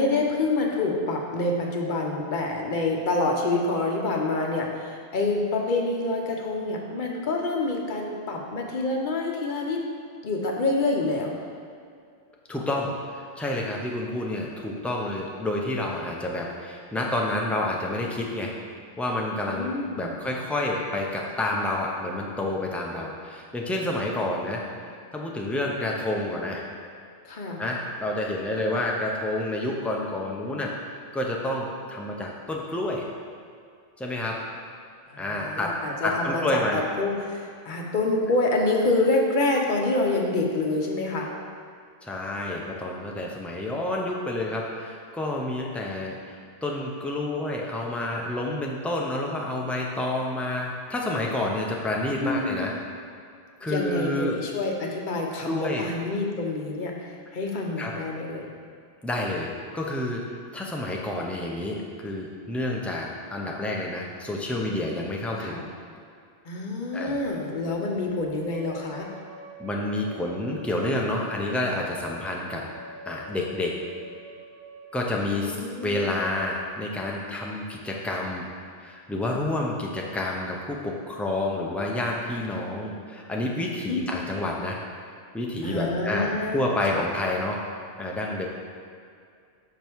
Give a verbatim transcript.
ไม่ได้เพิ่งมาถูกปรับในปัจจุบันแต่ในตลอดชีวิตของเราที่ผ่านมาเนี่ยไอ้ประเพณีลอยกระทงเนี่ยมันก็เริ่มมีการปรับมาทีละน้อยทีละนิดอยู่ตเรื่อยๆอยู่แล้วถูกต้องใช่เลยครับที่คุณพูดเนี่ยถูกต้องเลยโดยที่เราอาจจะแบบณตอนนั้นเราอาจจะไม่ได้คิดไงว่ามันกำลังแบบค่อยๆไปกับตามเราอ่ะเหมือนมันโตไปตามเราอย่างเช่นสมัยก่อนนะถ้าพูดถึงเรื่องกระทงก่อนนะนะเราจะเห็นได้เลยว่ากระทงในยุคก่อนๆนู้นน่ะก็จะต้องทำมาจากต้นกล้วยใช่ไหมครับอ่าตัดอาจจะตัดต้นทำมากล้วยมาจากแบบพวกอ่าต้นกล้วยอันนี้คือแรกๆตอนที่เรายังเด็กเลยใช่ไหมคะใช่ก็ตอนตั้งแต่สมัยย้อนยุคไปเลยครับก็มีตั้งแต่ต้นกล้วยเอามาล้มเป็นต้นเนาะแล้วก็เอาใบตองมาถ้าสมัยก่อนเนี่ยจะประณีตอืมากเลยนะคือยังไงเอ่ยช่วยอธิบายคำว่าปาณีตตรงนี้เนี่ยให้ฟังหน่อยได้ไหมครับ เอ่ยได้เลยก็คือถ้าสมัยก่อนเนี่ยอย่างนี้คือเนื่องจากอันดับแรกเลยนะโซเชียลมีเดียยังไม่เข้าถึงค่ะอาอ่าแล้วมันมีผลยังไงเหรอคะมันมีผลเกี่ยวเนื่องเนาะอันนี้ก็อาจจะสัมพันธ์กับอ่าเด็กๆก็จะมีอืเวลามในการทำกิจกรรมหรือว่าร่วมกิจกรรมกับผู้ปกครองหรือว่าญาติพี่น้องอันนี้วิถีอืต่างจังหวัดนะวิถีแบบอ่าทั่วไปของไทยเนาะอ่าดั้งเดิม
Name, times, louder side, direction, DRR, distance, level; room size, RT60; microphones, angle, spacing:
voice 1, 0.0-9.8 10.2-11.3 19.5-20.2 27.2-27.6 35.1-41.3 52.2-52.7 53.6-58.5 65.4-65.6 66.4-69.1 75.4-76.0 83.9-84.0 85.6-86.6 86.9-87.0, left 2 dB, 50° left, 0 dB, 0.9 m, -27 dB
voice 2, 12.5-18.5 19.0-24.6 25.1-26.6 27.6-30.7 31.1-33.0 34.0-34.4 35.2-35.7 36.0-36.8 42.0-52.7 53.6-54.4 55.4-55.9 57.8-57.9 59.0-65.5 66.9-67.2 69.6-72.6 73.1-73.8 74.9-78.4 78.8-84.8 85.3-87.6 88.0-88.5, left 1 dB, ahead, -2 dB, 0.5 m, -29 dB
Wind instrument woodwind instrument, 68.5-75.1, right 3 dB, 90° right, 1.8 m, -44 dB
5.9 x 5.3 x 4.6 m, 2.3 s
omnidirectional pair, 1.1 m